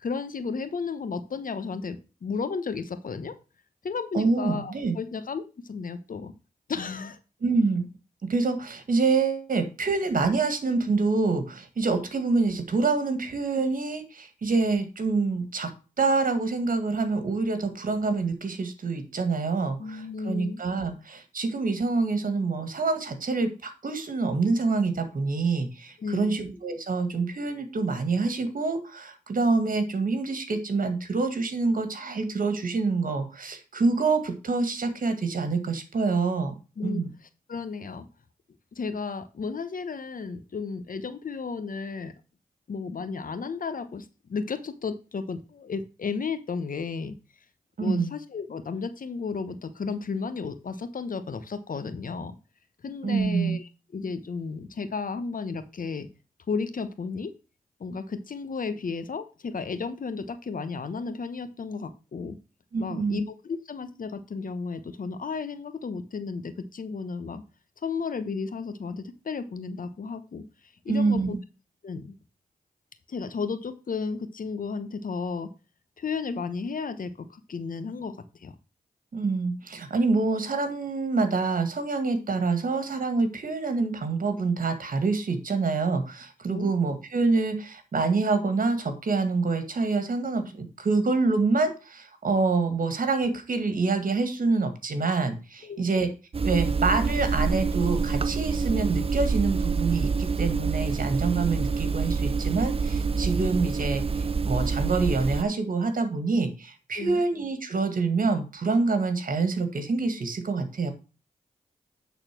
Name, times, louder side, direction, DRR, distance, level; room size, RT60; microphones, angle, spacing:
voice 1, 0.0-3.3 3.8-6.3 6.7-7.2 19.8-20.6 26.0-26.4 36.8-37.0 37.5-38.1 38.7-42.1 42.7-47.1 47.8-52.3 52.8-56.1 56.5-57.3 57.8-62.4 62.8-67.4 67.8-70.4 70.8-71.4 71.8-72.1 73.1-75.5 76.0-78.5 86.5-86.7 95.6-95.9 106.9-107.2, left 5 dB, 65° left, 11 dB, 1.1 m, -33 dB
voice 2, 4.1-5.0 7.4-7.8 8.3-15.7 16.0-36.5 36.8-37.1 47.8-48.1 53.0-53.6 62.7-63.2 70.9-71.4 79.1-96.1 96.4-110.9, right 4 dB, 65° right, 8 dB, 1.9 m, -26 dB
sound 1, 96.3-105.4, right 5 dB, 40° right, 0.5 m, -27 dB
9.2 x 4.2 x 6.0 m, 0.32 s
cardioid pair, 50°, 15 cm